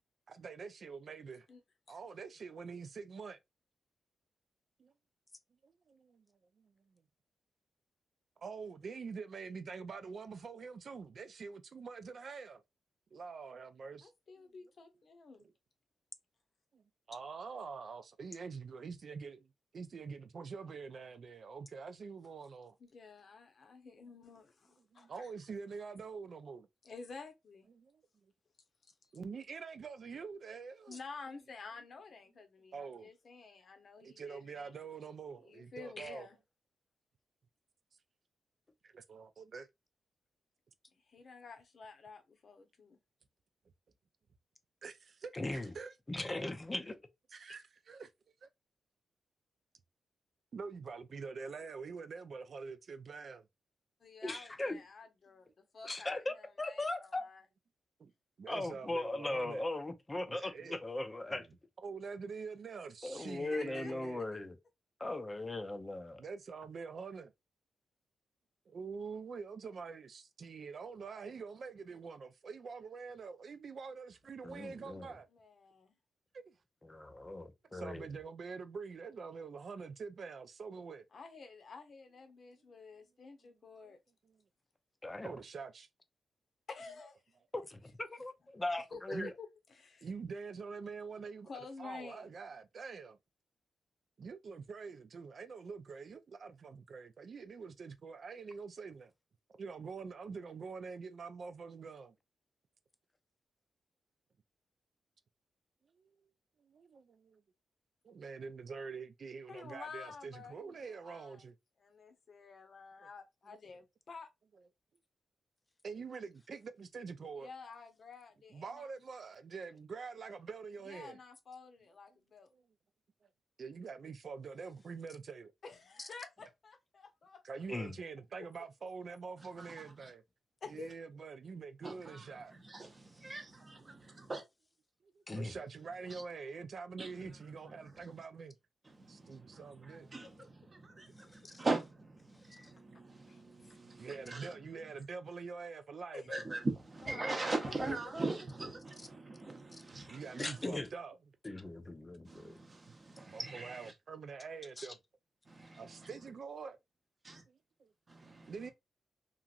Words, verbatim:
I think that shit was maybe, oh, that shit when he's six months. Oh, then you just made me think about the one before him, too. That shit was two months and a half. Lord have mercy. I still be talking to him. Oh, so he actually good. He still get he still get to push up every now and then. Okay, I see what's going on. Yeah, I, I hit him up. I don't even see that nigga out the hole no more. Exactly. It ain't cause of you, the hell. No, I'm saying I know it ain't cause of me. Oh. I'm just saying I know he, he just don't be out the hole no more. You he feel me? Yeah. That's wrong with that. He done got slapped out before too. No, you probably beat up that lad. He went there but one hundred ten pounds. Yeah, I was saying I drove the fuck out of him. Oh, fuck no. Oh, fuck no. Oh, that's it is now. Oh, shit. Man, no way. Oh, hell no. That's something been one hundred. Ooh, wait, I'm talking about his shit. I don't know how he gonna make it in one of He walk around, uh, he be walking down the street, the wind come by. Oh, some bitch ain't gonna be able to breathe. That time it was one hundred ten pounds, soaking wet. I hit, I hit that bitch with an extension cord. I would have shot you. Nah, you danced on that man one day. You close oh my god, damn. You look crazy too. I ain't no look crazy. You a lot of fucking crazy. You hit me with a stitch cord. I ain't even gonna say nothing. You know, I'm going. I'm just gonna go in there and get my motherfucking gun. Man didn't deserve to get hit with no goddamn stitch cord. What the hell wrong with you? Unnecessary line. I, I just pop. And you really picked up the stitch cord. Yeah, I grabbed it. Ball it, mud. Just grabbed like a belt in your yeah, hand. Yeah, and I folded it like a belt. Yeah, you got me fucked up. That was premeditated. Cause you ain't chance to think about folding that motherfucker and everything. Yeah, buddy, you been good and shot. I shot you right in your ass. Every time a nigga hit you, you gonna have to think about me. Stupid son of a bitch. You had a devil, you had a devil in your ass for life, man. You got me fucked up. Motherfucker have a permanent ass devil. A stitching cord? Did he?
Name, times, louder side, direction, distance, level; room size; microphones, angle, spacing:
voice 1, 0.3-1.5 1.9-3.4 4.8-4.9 5.6-6.2 6.6-6.7 8.4-12.6 13.1-14.1 15.4-15.5 16.7-16.8 17.1-19.4 19.7-22.8 24.9-26.7 27.7-28.0 29.1-31.0 32.7-33.1 34.0-36.3 38.8-39.7 44.8-45.9 47.3-48.1 48.4-48.5 50.5-53.4 58.0-58.1 58.4-59.6 60.3-60.8 61.3-61.4 61.8-64.2 66.2-67.3 68.7-75.3 76.3-76.6 77.7-81.1 83.8-84.0 85.2-85.9 89.1-89.3 90.0-91.5 91.8-93.2 94.2-99.1 99.6-102.1 106.6-107.4 108.0-111.5 113.0-113.1 115.8-117.5 118.5-121.2 122.5-122.6 123.6-125.5 127.4-130.2 130.7-132.5 135.1-138.6 139.1-140.1 144.0-146.4 150.1-151.2 153.2-155.0 155.8-156.8 157.5-157.9 158.2-158.7, right 5 dB, 55° right, 0.4 m, -45 dB
voice 2, 14.0-15.5 22.8-25.3 26.8-27.7 29.0-29.1 30.9-34.7 35.4-36.4 40.9-43.0 54.0-57.4 63.2-64.4 75.3-76.0 81.1-84.0 86.7-87.2 88.9-90.1 91.4-92.3 109.5-111.4 111.8-114.3 117.4-118.9 120.8-122.5 125.6-127.7 128.4-128.5 130.6-130.9 140.2-140.5 143.3-143.4 143.7-143.8 146.1-146.5 147.0-148.0, left 4 dB, 55° left, 0.7 m, -51 dB
voice 3, 45.3-45.7 46.1-47.0 54.2-54.8 55.8-57.3 58.5-61.5 63.0-64.6 65.0-66.2 74.4-75.1 76.8-78.1 85.0-85.4 87.5-89.3 126.0-126.1 127.7-127.9 135.3-135.5 137.2-137.3 141.4-141.6 149.0-149.1 149.7-149.8 150.4-150.9 151.4-152.6 154.8-154.9, left 2 dB, 20° left, 0.5 m, -39 dB
voice 4, 129.6-130.1 131.8-134.4 136.1-136.2 137.0-137.1 137.9-138.1 139.0-144.5 146.3-150.6 152.3-153.9 155.5-156.1 157.2-157.4 158.1-158.5, right 2 dB, 30° right, 0.7 m, -41 dB
2.9 x 2.5 x 2.3 m
cardioid pair, 105°, 0 cm